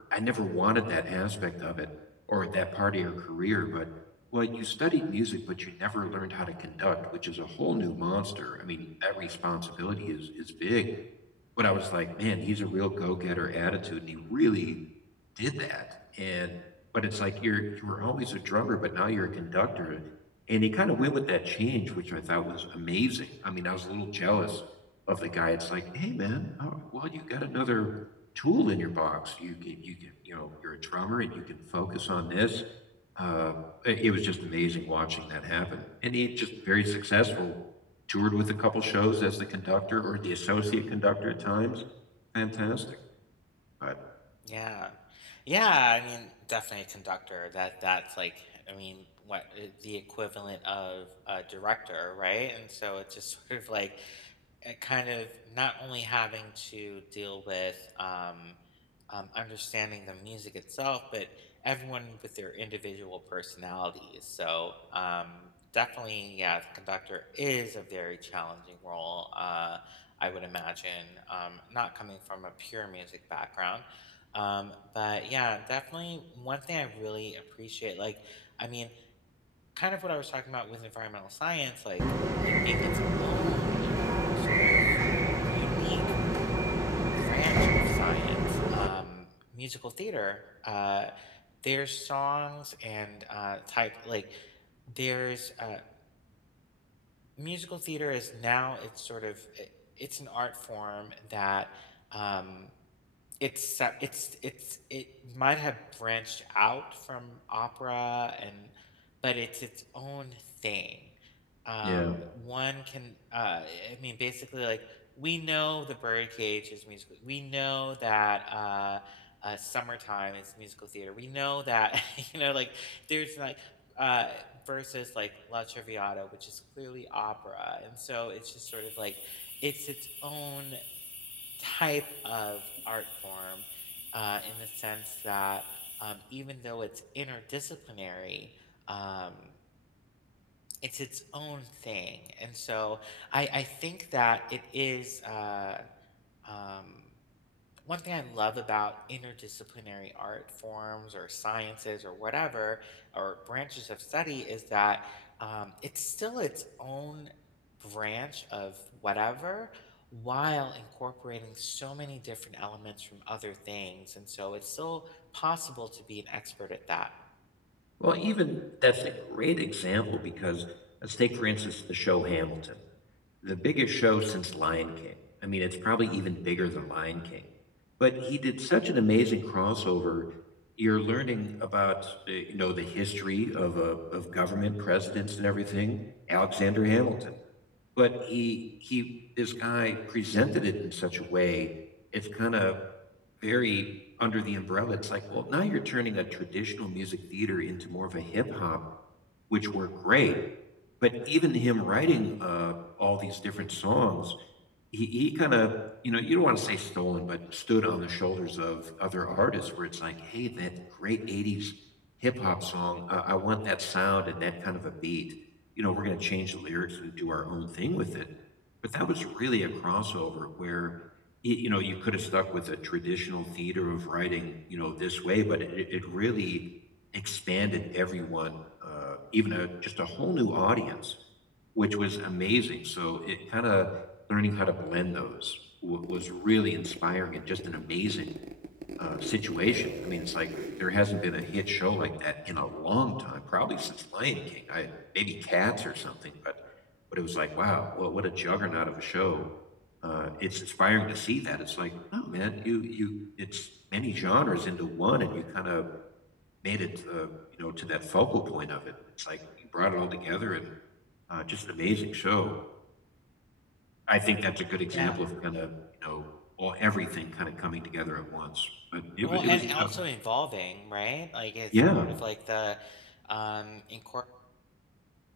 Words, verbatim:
I never wanted that aspect of it or that part of your career, but well, you studied music, but you never learned how to conduct, which is a whole new monster. I mean, that responsibility is is big. But I was like, man, he's a real go-getter attitude, and he really did that. And but it's like you're you were always a drummer, but now you're a conductor. And he kind of went with that change, which I thought was amazing. I mean, I was a little jealous of the guy. It's like, hey man, oh, well, you got another tool in your box. You can you can you know you're a drummer and you can focus on this. Uh, it it was just amazing watching that happen. And he just very successful. Toured with a couple shows as the conductor or the associate conductor at times. Fantastic. But Yeah. Yeah, I mean, definitely a conductor. That that's like, I mean, what uh, the equivalent of a director, right? And so it's just sort of like uh, kind of not only having to deal with um, um, understanding the music itself, but everyone with their individual personalities. So um, definitely, yeah, the conductor is a very challenging role. Uh, I would imagine, um, not coming from a pure music background. Um, but yeah, definitely one thing I really appreciate, like, I mean, kind of what I was talking about with environmental science, like it being its own sort of unique branch of science. Um, musical theater, uh, there's songs and uh, type, like, there's uh, musical theater is now it's sort of it- it's an art form that um, it's se- it's it's it might have branched out from opera and but it's its own thing. yeah, Um, one can uh, I mean basically like we know the Birdcage is musical. We know that uh, uh, Summertime is musical theater. We know that you know like there's like uh, versus like La Traviata, which is clearly opera, and so it's just sort of like it's its own type of art form uh, in the sense that um, even though it's interdisciplinary, um, it's its own thing. And so I, I think that it is uh, um, one thing I love about interdisciplinary art forms or sciences or whatever, or branches of study, is that um, it's still its own branch of whatever while incorporating so many different elements from other things. And so it's still possible to be an expert at that. Well, even that's a great example because let's take, for instance, the show Hamilton, the biggest show since Lion King. I mean, it's probably even bigger than Lion King. But he did such an amazing crossover. You're learning about, uh, you know, the history of uh, of government, presidents, and everything. Alexander Hamilton, but he he this guy presented it in such a way. It's kind of very under the umbrella. It's like, well, now you're turning a traditional music theater into more of a hip hop, which worked great. But even him writing uh, all these different songs, he, he kind of, you know, you don't want to say stolen, but stood on the shoulders of other artists where it's like, hey, that great eighties hip hop song, uh, I want that sound and that kind of a beat. You know, we're going to change the lyrics and do our own thing with it. But that was really a crossover where, y- you know, you could have stuck with a traditional theater of writing, you know, this way, but it, it really expanded everyone, uh, even a, just a whole new audience, which was amazing. So it kind of learning how to blend those w- was really inspiring and just an amazing uh, situation. I mean, it's like there hasn't been a hit show like that in a long time, probably since Lion King. I maybe Cats or something, but but it was like, wow, well, what a juggernaut of a show. Uh, it's inspiring to see that. It's like, oh man, you you it's many genres into one, and you kind of made it, uh, you know, to that focal point of it. It's like you brought it all together, and uh, just an amazing show. I think that's a good Yeah. example of kind of, you know, all everything kind of coming together at once. But it was Well, it was and tough. also involving, right? Like it's sort Yeah. of like the um, incorporating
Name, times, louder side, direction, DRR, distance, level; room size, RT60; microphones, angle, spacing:
voice 1, 0.1-1.9 2.3-3.9 4.3-7.0 7.2-10.9 11.6-14.8 15.4-15.8 16.1-16.5 16.9-20.0 20.5-24.6 25.1-27.9 28.4-32.6 33.2-33.5 33.8-37.5 38.1-41.8 42.3-43.0 43.8-43.9 111.8-112.1 168.0-170.6 171.0-172.8 173.4-175.1 175.4-177.4 178.0-180.2 180.8-186.0 186.3-187.4 188.0-189.1 189.4-191.7 192.1-192.7 193.4-193.8 194.2-198.8 199.5-200.4 201.0-204.3 204.9-205.7 206.0-211.7 212.2-215.2 215.8-218.3 218.9-220.9 221.4-226.6 227.2-231.2 231.7-233.9 234.3-238.3 239.0-240.5 240.8-244.9 245.1-246.5 247.1-249.5 250.0-253.1 253.4-255.9 256.6-257.3 257.6-258.9 259.2-259.4 259.7-260.7 261.3-262.5 264.1-265.7 266.0-266.2 266.6-269.9 271.7-272.1, left 2 dB, 90° left, 4 dB, 2.7 m, -29 dB
voice 2, 44.4-54.3 54.6-58.5 59.1-78.9 79.8-82.0 82.4-83.9 84.4-84.8 85.5-86.2 87.2-89.3 89.5-94.6 95.0-95.8 97.4-99.7 100.0-102.7 103.4-108.9 109.2-109.7 109.9-111.0 111.2-111.3 111.6-123.7 124.0-130.0 130.2-130.8 131.6-135.6 136.0-136.9 137.1-138.5 138.9-139.5 140.8-145.9 146.4-147.0 147.9-157.3 157.8-158.7 159.0-167.1 264.9-265.2 269.2-274.2, left 4 dB, 30° left, 11 dB, 1.2 m, -35 dB
sound 1, 82.0-88.9, right 1 dB, 20° right, 2.1 m, -28 dB
sound 2, 128.7-136.2, left 3 dB, 10° left, 3.2 m, -44 dB
Zipper (clothing), 236.0-237.0 237.4-242.1, right 1 dB, 50° right, 1.8 m, -41 dB
25.0 x 18.5 x 9.3 m, 0.85 s
head